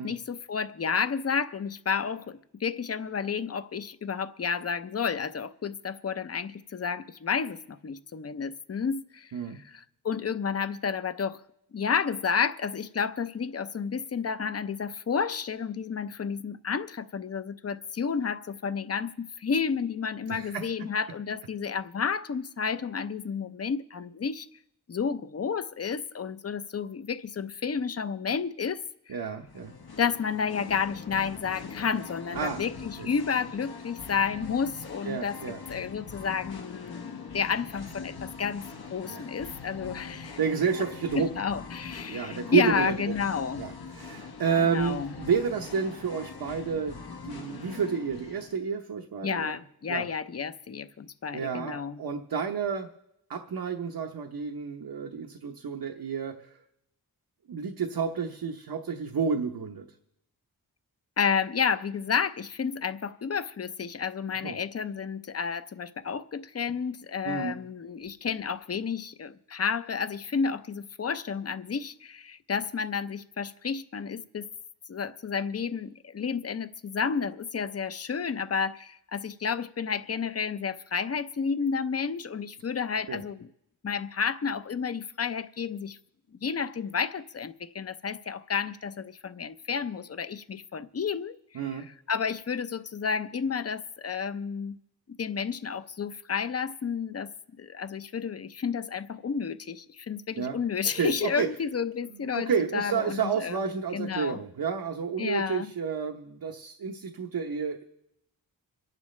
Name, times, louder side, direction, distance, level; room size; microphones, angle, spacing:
voice 1, 0.0-9.3 10.0-11.4 11.7-24.5 24.9-29.2 30.0-35.4 35.7-40.4 41.1-43.6 44.6-45.1 49.2-52.0 61.2-74.5 74.9-83.5 83.8-86.0 86.4-94.8 95.2-103.6 103.9-104.4 105.2-105.7, left 6 dB, 40° left, 0.6 m, -31 dB
voice 2, 20.3-20.7 29.1-29.7 32.3-32.6 33.0-33.1 35.0-35.6 39.0-39.2 40.4-41.3 42.1-43.2 43.6-49.6 49.9-50.1 51.3-52.9 53.3-56.5 57.5-59.9 64.4-64.6 67.2-67.6 83.1-83.2 91.5-91.9 100.4-100.6 100.9-101.5 102.1-107.8, right 6 dB, 70° right, 1.0 m, -30 dB
Singing, 29.4-48.6, left 5 dB, 75° left, 1.2 m, -42 dB
27.0 x 10.5 x 3.2 m
wide cardioid pair, 140°, 38 cm